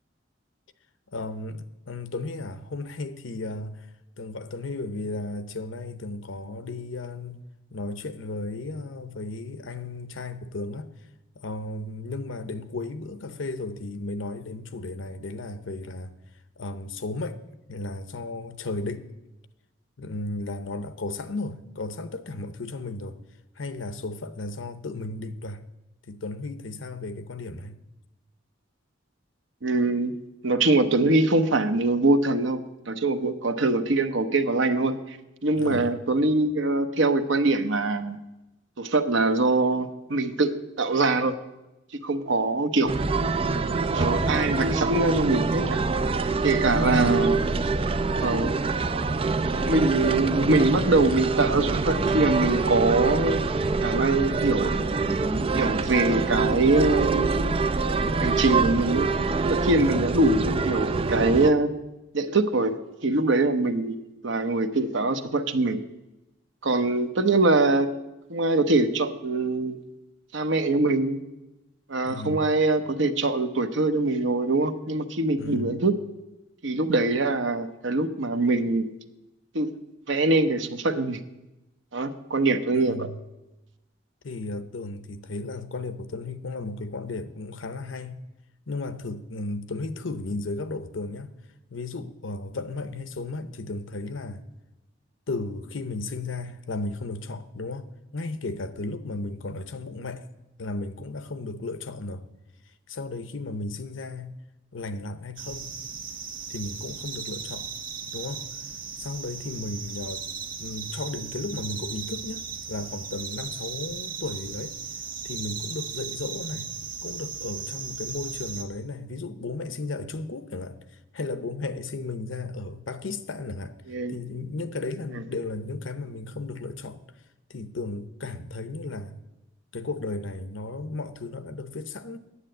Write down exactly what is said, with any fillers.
Ờm, ừm, Tuấn Huy à, hôm nay thì ờ, Tường gọi Tuấn Huy bởi vì là chiều nay Tường có đi ờ, nói chuyện với ờ, với anh trai của Tường á. Ờ, nhưng mà đến cuối bữa cà phê rồi thì mới nói đến chủ đề này, đấy là về là ờm, số mệnh là do trời định. Ừm, là nó đã có sẵn rồi, có sẵn tất cả mọi thứ cho mình rồi, hay là số phận là do tự mình định đoạt. Thì Tuấn Huy thấy sao về cái quan điểm này? Ừm, nói chung là Tuấn Huy không phải là một người vô thần đâu, nói chung là có thờ có thiêng có kiêng có lành thôi. Nhưng Ờ, mà Tuấn Huy ờ, theo cái quan điểm là số phận là do mình tự tạo ra thôi, chứ không có kiểu ờ, ai vạch sẵn ra cho mình hết cả. Kể cả là ờ, mình mình bắt đầu mình tạo ra số phận khi mà mình có khả năng hiểu hiểu về cái hành trình của mình ấy. Tất nhiên mình đã đủ hiểu cái ờ, nhận thức rồi thì lúc đấy là mình là người tự tạo ra số phận cho mình. Còn tất nhiên là không ai có thể chọn ừm, cha mẹ cho mình, và không ừm, ai ờ, có thể chọn tuổi thơ cho mình rồi, đúng không? Nhưng mà khi mình đủ nhận ừm, thức thì lúc đấy là cái lúc mà mình tự vẽ nên cái số phận của mình. Đó, quan điểm tôi như vậy. ừm. Thì ờ, Tường thì thấy là quan điểm của Tuấn Huy cũng là một cái quan điểm cũng khá là hay, nhưng mà thử ừm, Tuấn Huy thử nhìn dưới góc độ của Tường nhé. Ví dụ ờ, vận mệnh hay số mệnh thì Tường thấy là từ khi mình sinh ra là mình không được chọn, đúng không? Ngay kể cả từ lúc mà mình còn ở trong bụng mẹ là mình cũng đã không được lựa chọn rồi. Sau đấy khi mà mình sinh ra, lành lặn hay không thì mình cũng không được lựa chọn, đúng không? Sau đấy thì mình ờ, ừm, cho đến cái lúc mà mình có ý thức nhé, là khoảng tầm năm sáu tuổi đấy, thì mình cũng được dạy dỗ này, cũng được ở trong một cái môi trường nào đấy này, ví dụ bố mẹ sinh ra ở Trung Quốc chẳng hạn, hay là bố mẹ sinh mình ra ở Pakistan chẳng hạn. Thì Yeah. những cái đấy là đều là những cái mà mình không được lựa chọn. Thì Tường cảm thấy như là cái cuộc đời này nó mọi thứ nó đã được viết sẵn,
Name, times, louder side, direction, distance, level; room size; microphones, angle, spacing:
voice 1, 1.1-3.9 4.2-7.4 7.7-10.9 11.4-16.1 16.6-17.4 17.7-19.1 20.0-23.2 23.6-25.6 26.1-27.8 35.5-36.0 46.8-47.2 59.8-60.1 72.0-72.5 75.4-75.8 82.7-83.2 84.2-88.2 88.7-91.3 91.7-94.5 95.3-100.3 100.6-102.2 102.9-104.4 104.7-105.7 106.5-107.7 108.1-108.5 109.0-110.2 110.6-114.8 115.2-116.7 117.0-123.7 124.1-127.0 127.5-129.2 129.7-132.2, left 2 dB, 90° left, 0.8 m, -34 dB
voice 2, 29.6-30.2 30.4-35.0 35.4-38.2 38.8-41.3 42.0-42.9 43.9-45.8 46.4-47.4 48.2-48.5 49.6-53.4 53.8-54.9 55.5-57.3 58.2-59.1 59.5-61.7 62.1-62.7 63.0-64.0 64.2-65.8 66.6-67.9 68.3-69.8 70.3-71.2 71.9-75.9 76.6-78.9 79.5-79.7 80.1-81.2 81.9-83.1 123.9-124.1, right 2 dB, 80° right, 0.9 m, -23 dB
sound 1, 42.9-61.5, right 3 dB, 30° right, 0.4 m, -25 dB
sound 2, 105.4-118.6, right 6 dB, 45° right, 1.4 m, -37 dB
9.8 x 8.6 x 7.7 m
head